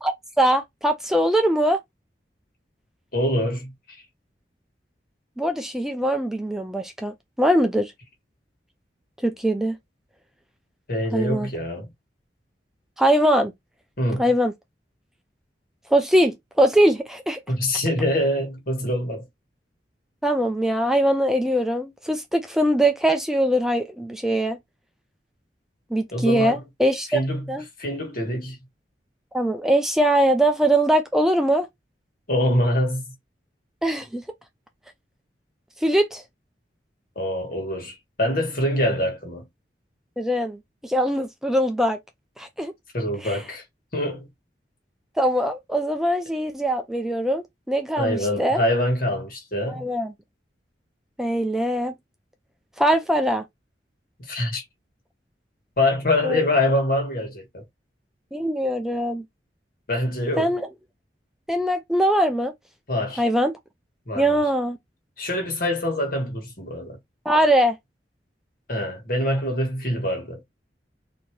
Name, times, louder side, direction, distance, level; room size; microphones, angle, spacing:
voice 1, 0.0-1.8 5.4-7.9 9.2-9.8 11.1-11.5 13.0-13.5 14.2-14.5 15.9-17.4 20.2-24.6 25.9-27.2 27.5-27.6 29.3-31.7 33.8-34.2 35.8-36.2 40.2-42.0 42.4-42.7 43.2-43.4 45.2-48.6 49.7-50.1 51.2-51.9 52.8-53.4 56.2-56.4 58.3-59.2 60.4-60.7 61.5-62.5 63.2-63.5 64.2-64.8 67.3-67.8, right 1 dB, 5° right, 0.5 m, -22 dB
voice 2, 3.1-4.0 10.9-11.9 14.0-14.2 17.5-19.3 26.1-26.6 27.1-27.4 27.8-28.6 32.3-33.1 37.2-39.4 42.9-43.6 43.9-44.3 48.0-49.8 54.3-54.6 55.8-57.6 59.9-60.5 62.9-63.2 64.1-64.4 65.2-67.0 68.7-70.4, left 1 dB, 55° left, 1.9 m, -25 dB
4.4 x 2.9 x 3.2 m
head